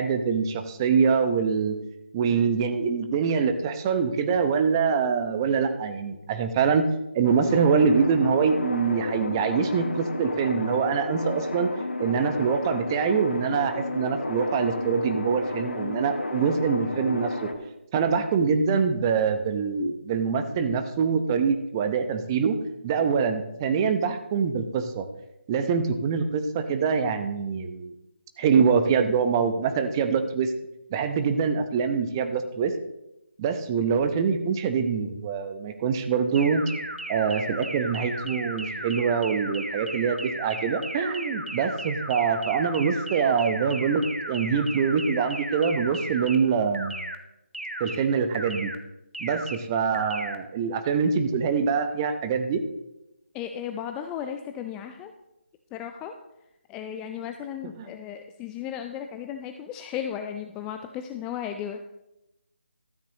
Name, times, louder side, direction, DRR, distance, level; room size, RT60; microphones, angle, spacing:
voice 1, 0.0-1.8 2.1-6.9 7.1-11.7 12.0-17.5 17.9-22.6 22.8-25.0 25.5-27.9 28.4-30.5 30.9-32.7 33.4-36.6 37.1-47.0 47.8-48.7 49.2-52.6 57.8-57.9, right 6 dB, 20° right, 8 dB, 0.9 m, -24 dB
sound 1, 7.2-17.5, left 2 dB, 65° left, 2.0 m, -32 dB
sound 2, 36.3-46.4 46.7-47.2 47.5-48.0 48.3-48.8 49.1-49.6 49.9-50.4, right 1 dB, 85° right, 1.7 m, -35 dB
voice 2, 53.3-55.1 55.7-56.1 56.7-61.8, left 9 dB, 10° left, 6 dB, 0.3 m, -35 dB
14.5 x 13.5 x 3.0 m, 0.91 s
figure-of-eight pair, 155°, 6 cm